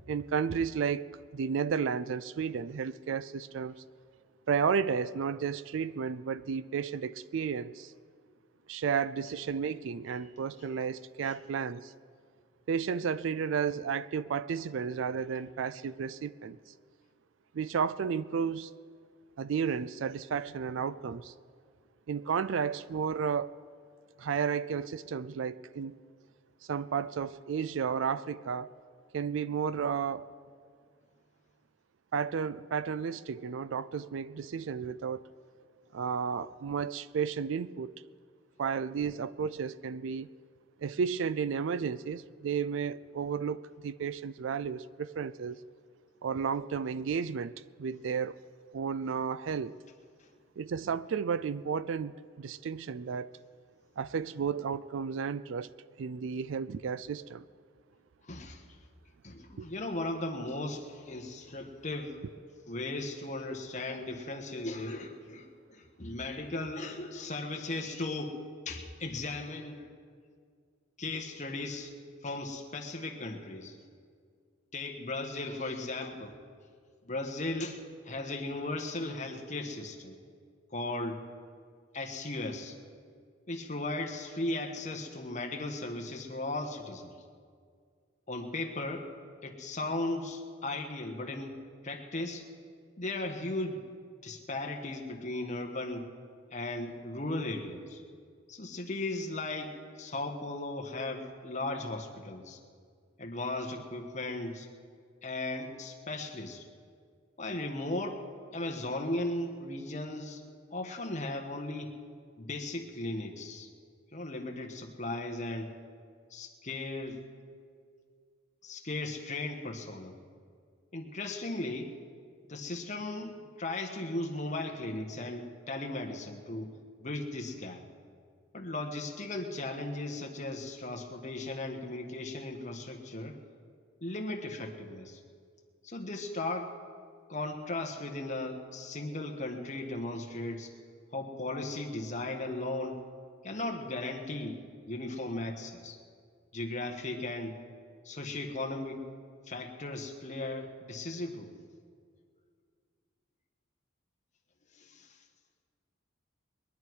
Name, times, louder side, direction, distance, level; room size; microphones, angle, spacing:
voice 1, 0.1-3.8 4.5-7.9 8.7-11.9 12.7-16.6 17.5-18.7 19.4-21.3 22.1-23.6 24.2-26.0 26.7-28.7 29.1-30.3 32.1-35.2 35.9-37.9 38.6-40.3 40.8-45.6 46.2-47.5 47.8-48.4 48.7-49.7 50.6-53.3 54.0-55.7 56.0-57.4 59.6-59.7, right 6 dB, 65° right, 0.4 m, -32 dB
voice 2, 58.2-58.6 59.2-62.2 62.7-69.9 71.0-71.9 72.2-73.8 74.7-76.4 77.0-80.2 80.7-81.2 81.9-82.8 83.5-87.2 88.3-89.1 89.4-91.6 91.8-92.4 93.0-93.8 94.2-96.1 96.5-98.0 98.5-102.6 103.2-104.7 105.2-106.6 107.4-108.2 108.5-110.4 110.7-112.0 112.4-113.7 114.1-115.7 116.3-117.2 118.6-120.2 120.9-122.0 122.4-127.8 128.5-133.4 134.0-135.2 135.8-136.7 137.3-140.7 141.1-143.0 143.4-144.6 144.9-146.0 146.5-147.6 148.0-149.1 149.4-151.6 154.7-155.2, left 2 dB, 35° left, 1.4 m, -37 dB
22.0 x 11.0 x 4.7 m
head